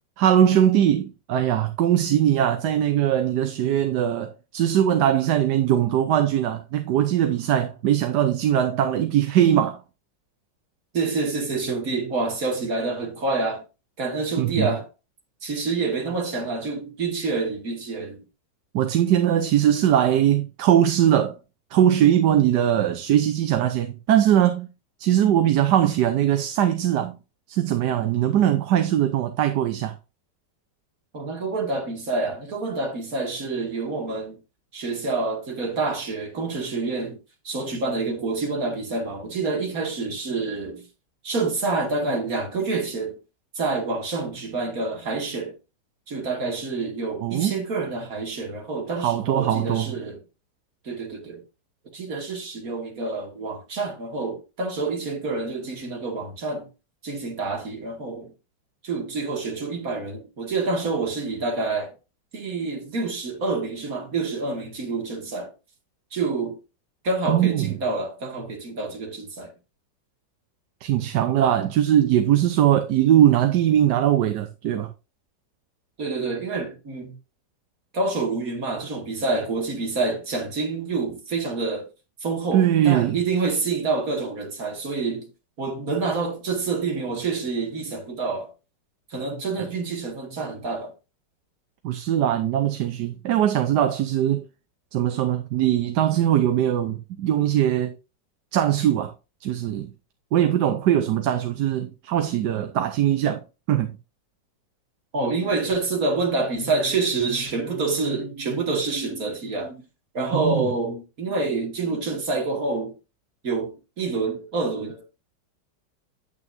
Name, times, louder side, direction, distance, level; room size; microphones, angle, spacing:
voice 1, 0.2-9.8 14.4-14.7 18.7-21.4 21.7-24.7 25.0-27.2 27.5-30.0 47.2-47.6 49.0-49.9 67.3-67.7 70.8-74.9 82.5-83.2 91.8-94.5 94.9-98.0 98.5-99.1 99.4-99.9 100.3-103.4 103.7-104.0 110.3-110.7, right 11 dB, 70° right, 1.3 m, -21 dB
voice 2, 10.9-13.6 14.0-14.9 15.4-18.2 31.1-34.4 34.7-37.2 37.4-40.9 41.2-43.2 43.6-45.5 46.1-50.2 50.8-51.4 51.9-56.7 57.0-58.3 58.8-61.9 62.3-65.5 66.1-66.6 67.0-69.5 76.0-77.1 77.9-81.9 82.2-85.3 85.6-88.5 89.1-90.9 105.1-109.8 110.1-112.9 113.4-115.0, right 3 dB, 50° right, 2.6 m, -27 dB
8.9 x 8.6 x 2.6 m
omnidirectional pair, 1.9 m